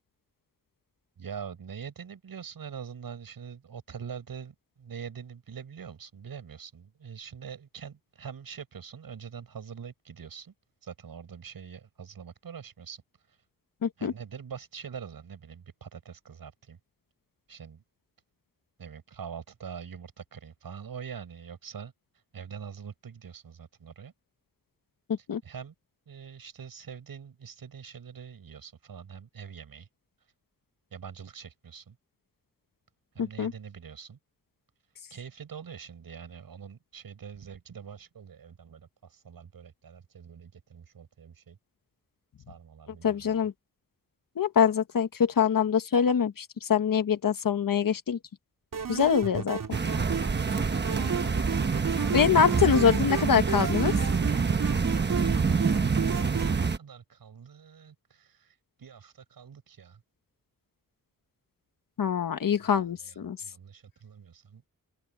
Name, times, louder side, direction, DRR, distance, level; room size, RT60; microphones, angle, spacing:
voice 1, 1.2-10.5 10.8-13.0 14.0-16.8 17.5-17.8 18.8-21.9 22.3-24.1 25.2-25.7 26.1-29.9 30.9-32.0 33.1-34.2 35.1-41.6 42.5-43.4 56.2-60.0 63.0-64.6, right 7 dB, 90° right, 7.3 m, -44 dB
voice 2, 13.8-14.1 25.3-25.4 33.2-33.5 43.0-43.5 44.4-48.2 48.9-49.6 52.1-53.9 62.0-63.4, left 7 dB, 70° left, 1.4 m, -24 dB
sound 1, 48.7-56.7, right 6 dB, 70° right, 4.2 m, -33 dB
sound 2, 49.7-56.8, right 5 dB, 30° right, 1.1 m, -27 dB
open air
wide cardioid pair, 175°, 34 cm